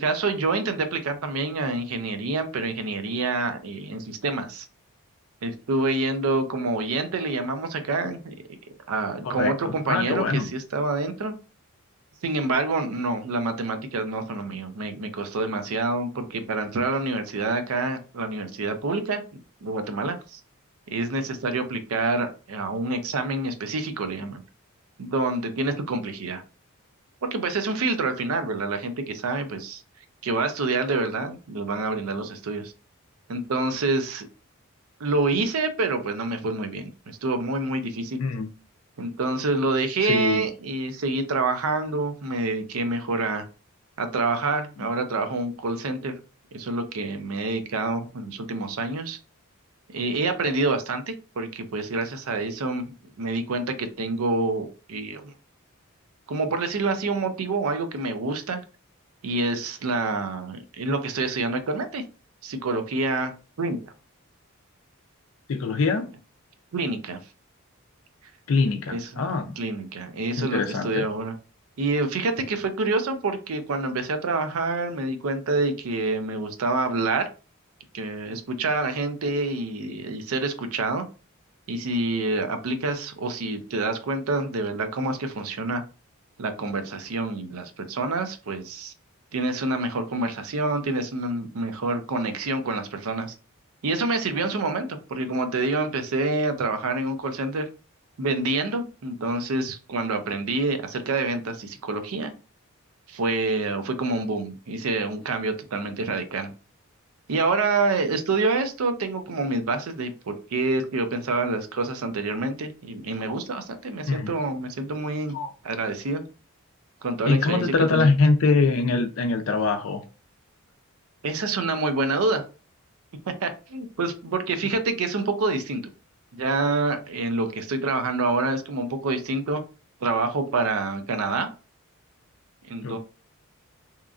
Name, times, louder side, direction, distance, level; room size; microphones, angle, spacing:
voice 1, 0.0-4.7 5.4-8.3 8.9-11.3 12.2-19.2 19.6-20.4 20.9-24.4 25.0-26.4 27.2-29.8 30.2-32.7 33.3-34.3 35.0-36.9 37.2-38.2 39.0-43.4 44.0-46.1 46.5-49.2 49.9-52.9 53.2-55.3 56.3-58.6 59.2-62.0 62.4-63.3 63.6-63.8 66.7-67.2 68.9-69.2 69.6-71.3 71.8-77.3 77.9-81.1 81.7-85.8 86.4-88.9 89.3-93.3 93.8-97.7 98.2-102.3 103.1-106.5 107.3-115.4 115.6-116.2 117.0-118.1 121.2-122.4 123.3-125.8 126.3-129.6 130.0-131.5 132.7-133.0, right 3 dB, 75° right, 0.5 m, -27 dB
voice 2, 9.2-10.5 38.2-38.5 40.1-40.4 65.5-66.1 68.5-69.5 70.4-71.1 114.1-114.3 115.3-115.5 117.3-120.0 132.8-133.0, left 3 dB, 65° left, 0.4 m, -23 dB
2.9 x 2.4 x 2.3 m
head